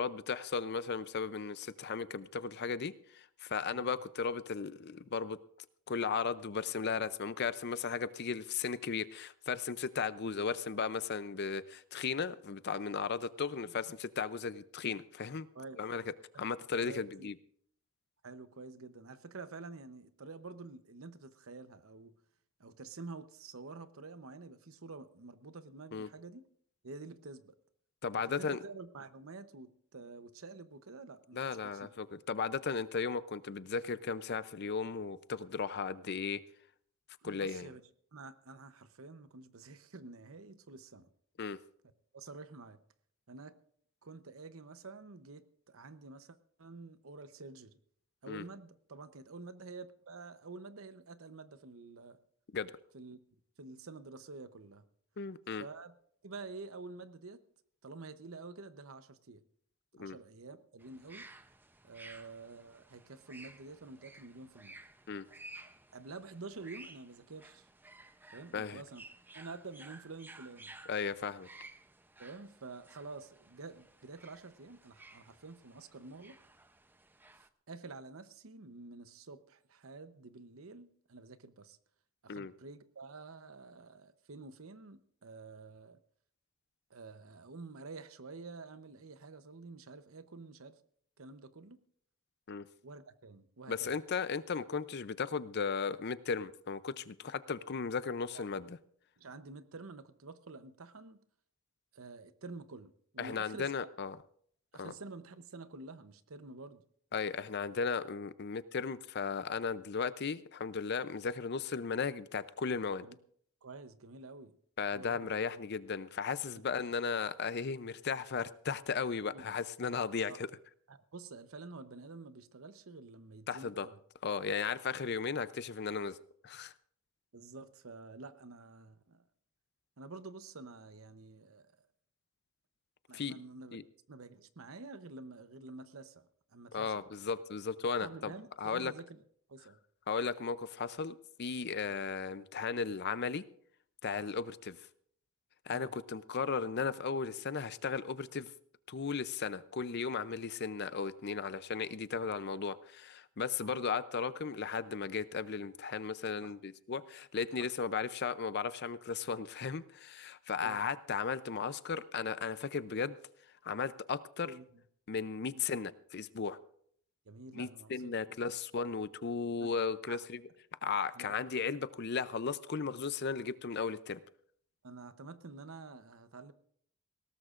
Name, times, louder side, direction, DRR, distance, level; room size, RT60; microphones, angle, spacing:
voice 1, 0.0-5.4 5.9-15.5 15.8-16.0 16.4-17.3 25.9-26.1 28.0-28.6 31.3-36.4 37.2-37.7 41.4-41.6 48.3-48.4 52.5-52.7 55.2-55.7 60.0-60.2 65.1-65.3 68.5-68.8 70.9-71.5 82.3-82.5 92.5-92.7 93.7-98.8 103.2-104.2 104.8-104.9 107.1-113.1 114.8-120.5 123.5-123.9 124.2-126.2 126.4-126.7 133.1-133.4 133.7-133.8 136.7-138.3 138.6-138.9 140.1-143.4 144.0-144.8 145.7-148.5 148.9-163.2 163.6-164.5 165.1-166.6 167.5-170.4 170.8-174.2, left 5 dB, 50° left, 15 dB, 0.6 m, -36 dB
voice 2, 16.8-17.3 18.2-22.1 22.6-26.5 26.8-27.5 28.2-31.9 37.2-37.8 38.1-41.1 42.1-42.8 43.3-43.5 44.0-47.8 48.2-52.2 52.9-53.2 53.6-54.8 55.6-55.9 56.2-57.4 57.8-59.4 60.0-61.3 61.8-64.8 65.9-67.7 68.3-69.0 69.3-70.7 72.2-76.4 77.7-81.8 82.2-86.0 86.9-90.8 91.2-91.8 92.8-93.9 98.3-98.5 99.2-101.2 101.9-103.7 104.7-106.8 113.0-113.2 113.6-114.6 114.9-115.3 116.5-116.6 119.3-119.4 120.3-120.4 120.9-124.0 127.3-129.2 130.0-131.7 133.1-136.3 136.5-137.1 138.0-139.2 139.5-139.8 141.8-141.9 145.7-145.9 152.2-152.3 153.6-153.8 156.4-156.5 160.6-160.8 164.4-164.8 167.3-168.1 169.6-169.7 170.1-170.2 171.1-171.3 174.8-176.5, right 3 dB, 85° right, 12 dB, 0.9 m, -49 dB
sound 1, 60.8-77.5, right 2 dB, 10° right, 0.6 m, -55 dB
20.0 x 17.5 x 2.5 m, 0.62 s
head